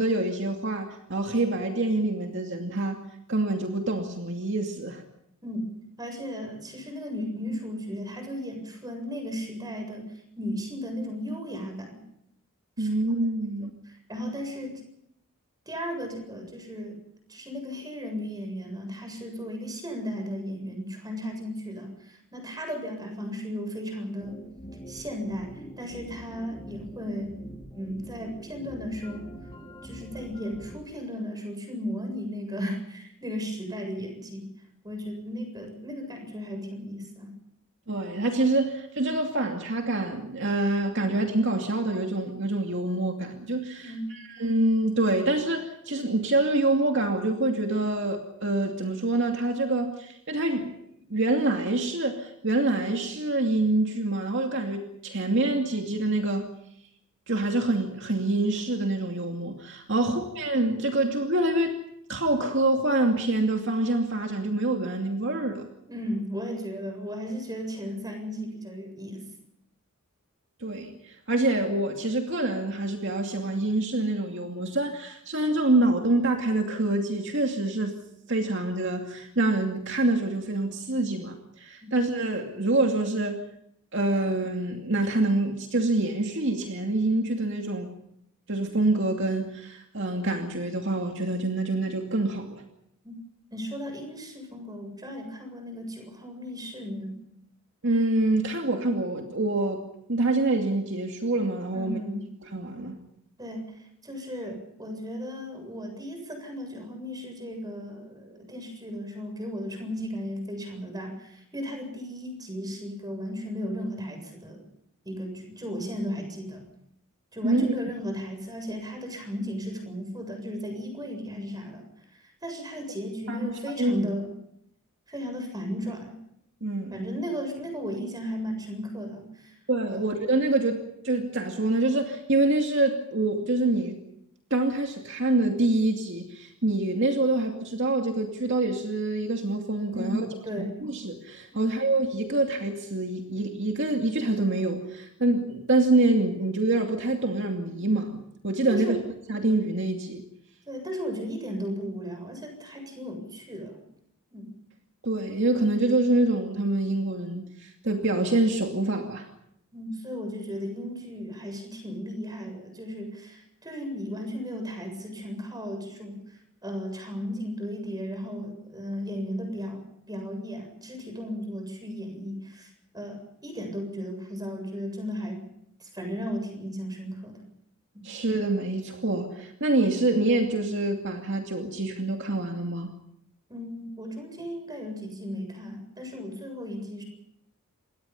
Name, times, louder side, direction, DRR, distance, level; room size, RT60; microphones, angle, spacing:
voice 1, 0.0-5.0 12.8-13.7 37.9-50.8 51.1-56.5 57.3-61.8 62.1-65.7 70.6-78.0 78.3-83.5 83.9-87.9 88.5-92.6 97.8-102.0 102.5-103.0 117.4-117.7 123.3-123.5 123.8-124.1 126.6-127.0 129.7-134.0 134.5-140.3 140.6-149.0 149.3-150.2 155.0-159.3 178.0-182.9, right 2 dB, 55° right, 3 dB, 2.5 m, -26 dB
voice 2, 6.0-12.0 12.8-12.9 14.1-14.8 15.7-17.0 17.3-24.4 24.9-29.3 29.8-34.5 34.8-37.3 43.8-44.1 59.9-60.1 65.9-69.3 81.8-81.9 93.0-93.2 93.5-97.3 101.7-102.3 103.4-114.6 115.1-116.7 117.3-121.8 122.1-124.3 125.1-126.2 126.9-129.5 129.9-130.1 139.9-140.7 141.5-141.7 148.7-149.0 150.7-153.8 154.3-154.5 159.7-166.2 166.6-175.5 175.8-177.4 177.9-178.1 183.5-187.0, equal, 15° right, 5 dB, 7.5 m, -35 dB
sound 1, 24.2-30.8, equal, 20° left, 4.3 m, -44 dB
28.5 x 22.0 x 5.6 m, 0.75 s
head